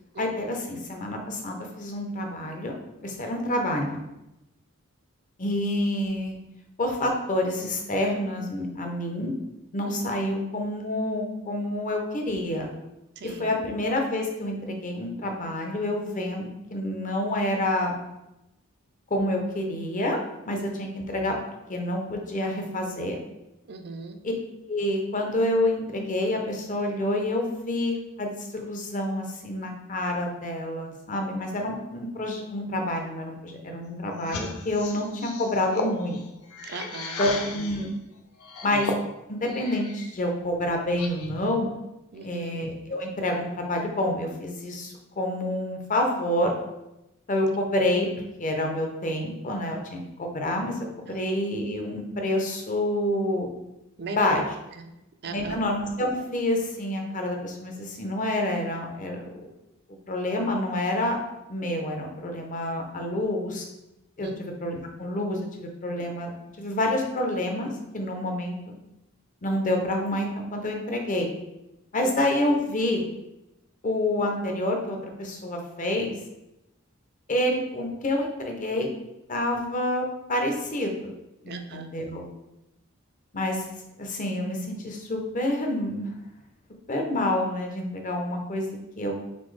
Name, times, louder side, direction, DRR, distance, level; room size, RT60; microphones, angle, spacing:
voice 1, 0.2-4.0 5.4-6.4 6.8-9.3 9.7-12.7 13.2-17.9 19.1-20.2 20.5-21.4 21.7-23.2 24.2-24.3 24.7-36.2 37.2-37.9 38.6-39.0 39.3-41.8 42.2-46.5 47.3-48.1 48.4-53.5 54.1-54.4 55.3-59.4 60.1-61.2 61.5-63.7 64.2-66.3 66.6-68.6 69.4-71.3 71.9-73.0 73.8-76.1 77.3-78.9 79.3-81.1 81.4-82.3 83.3-83.6 84.0-86.1 86.9-88.7 89.0-89.1, left 1 dB, 35° left, 2 dB, 0.7 m, -28 dB
voice 2, 13.2-13.5 20.5-20.6 23.7-24.2 36.6-37.2 42.1-42.5 51.1-51.2 54.0-54.4 54.7-54.9 55.2-55.6 64.2-64.3 72.0-72.1 81.5-81.9, right 4 dB, 50° right, 7 dB, 0.5 m, -37 dB
sound 1, 34.2-37.9 38.4-40.1 40.5-41.5, left 3 dB, 85° left, 0.6 m, -35 dB
4.2 x 3.9 x 3.2 m, 0.91 s
head